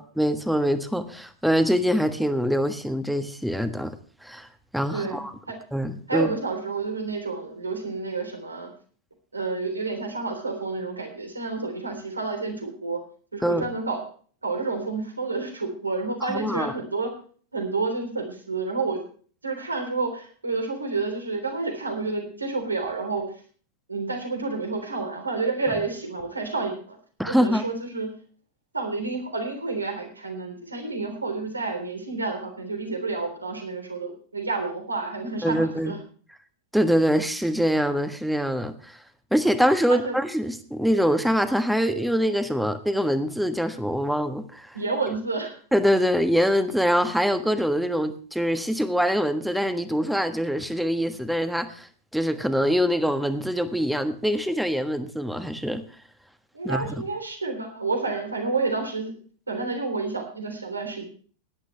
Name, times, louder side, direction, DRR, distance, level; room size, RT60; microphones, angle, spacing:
voice 1, 0.0-3.9 4.2-4.5 4.7-5.3 5.7-6.3 13.4-13.6 16.3-16.7 27.2-27.7 35.4-35.9 36.7-39.0 39.3-44.7 45.7-51.9 52.1-55.8 56.6-57.0, equal, ahead, 9 dB, 1.4 m, -24 dB
voice 2, 4.9-5.6 6.1-8.7 9.3-13.0 13.3-14.0 14.4-17.1 17.5-19.0 19.4-23.3 23.9-27.0 27.3-28.1 28.7-36.0 39.9-40.1 44.7-45.5 56.5-59.1 59.5-61.1, right 3 dB, 80° right, 4 dB, 3.4 m, -29 dB
17.5 x 11.5 x 3.2 m, 0.43 s
figure-of-eight pair, 90°, 0 cm